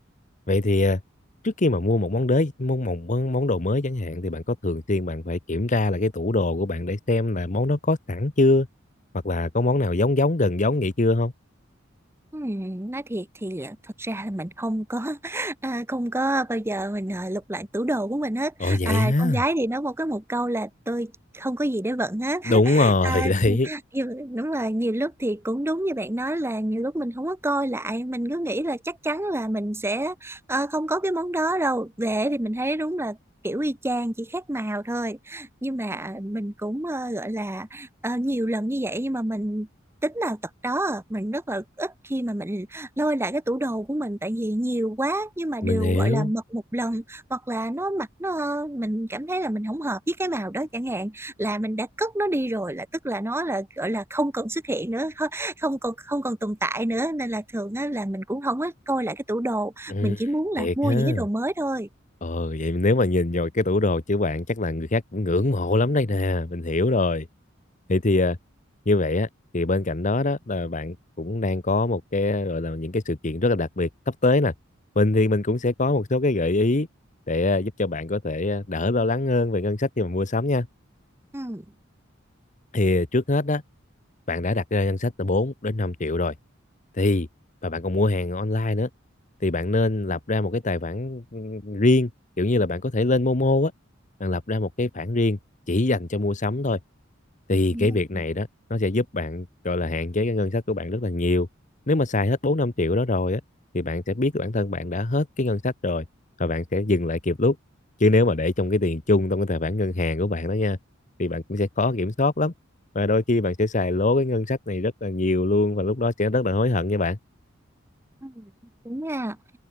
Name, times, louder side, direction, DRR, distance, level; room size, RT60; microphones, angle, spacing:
voice 1, 0.5-1.0 1.4-8.7 9.2-11.3 18.6-19.4 22.5-23.7 45.6-46.3 59.9-60.2 60.6-61.2 62.2-67.3 67.9-68.4 68.9-69.3 69.5-74.5 74.9-76.9 77.3-80.7 82.7-83.6 84.3-86.3 87.0-87.3 87.6-88.9 89.4-92.1 92.4-93.7 94.2-95.4 95.7-96.8 97.5-101.5 101.9-103.4 103.7-106.0 106.4-107.6 108.0-110.8 111.2-112.5 112.9-117.2, left 2 dB, 40° left, 1.1 m, -23 dB
voice 2, 12.3-33.2 33.4-39.7 40.0-61.9 81.3-81.6 97.7-98.2 118.2-118.5 118.8-119.4, right 1 dB, 15° right, 1.1 m, -28 dB
open air
head